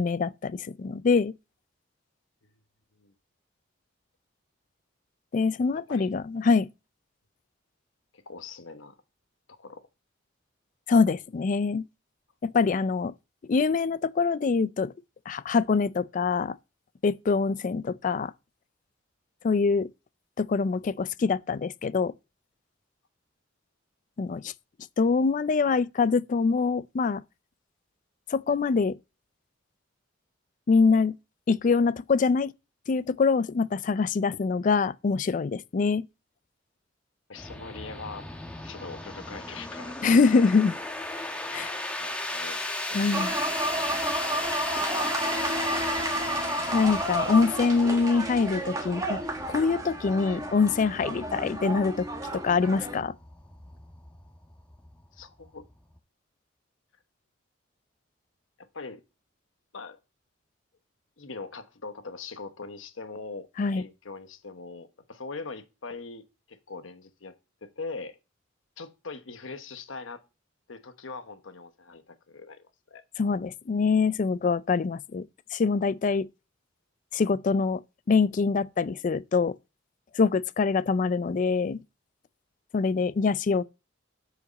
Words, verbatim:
名だったりするので、で、そのあたりが、はい。結構おすすめなところ。そうですね。やっぱりあの、有名なところで言うと、は箱根とか、別府温泉とか、そういうところも結構好きだったんですけど、あの、ひ人までは行かずとも、まあ、そこまでみんな行くようなとこじゃないっていうところをまた探し出すのが面白いですね。ソムリエはすごい奥深いですか？うん、何か温泉に入るときに、こういうときに温泉入りたいってなるときとかありますか？そう、やっぱり、まあ、日々の活動、例えば仕事にしても、はい。勉強にしても、やっぱそういうのいっぱい結構連日やってて、ちょっとリフレッシュしたいなっていう時は本当に温泉入りたくなりますね。そうですね。すごくわかります。私も大体仕事の連勤だったりすると、すごく疲れがたまるので、それで癒しを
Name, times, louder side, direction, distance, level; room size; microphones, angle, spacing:
voice 1, 0.0-1.3 5.3-6.7 10.9-11.8 12.4-13.1 13.5-14.9 15.3-16.6 17.0-18.3 19.4-19.9 20.4-22.1 24.2-24.5 25.0-27.2 28.3-29.0 30.7-31.1 31.5-32.5 32.9-36.0 40.0-40.8 41.5-41.7 42.9-43.4 46.7-49.2 49.5-52.1 52.3-53.1 63.6-63.8 73.2-75.3 75.5-76.3 77.1-77.8 78.1-79.5 80.1-81.8 82.7-83.6, left 4 dB, 40° left, 0.3 m, -24 dB
voice 2, 8.1-9.0 9.5-9.9 37.3-38.3 38.6-40.0 41.2-41.6 42.0-42.6 42.9-43.7 55.1-55.7 58.6-59.0 59.7-60.0 61.2-63.5 63.7-67.3 67.6-68.2 68.8-70.2 70.7-73.0, left 4 dB, 80° left, 1.0 m, -42 dB
sound 1, 37.3-56.0, left 1 dB, 5° left, 1.1 m, -37 dB
sound 2, 43.1-53.0, right 1 dB, 15° right, 1.1 m, -31 dB
8.2 x 4.9 x 4.0 m
head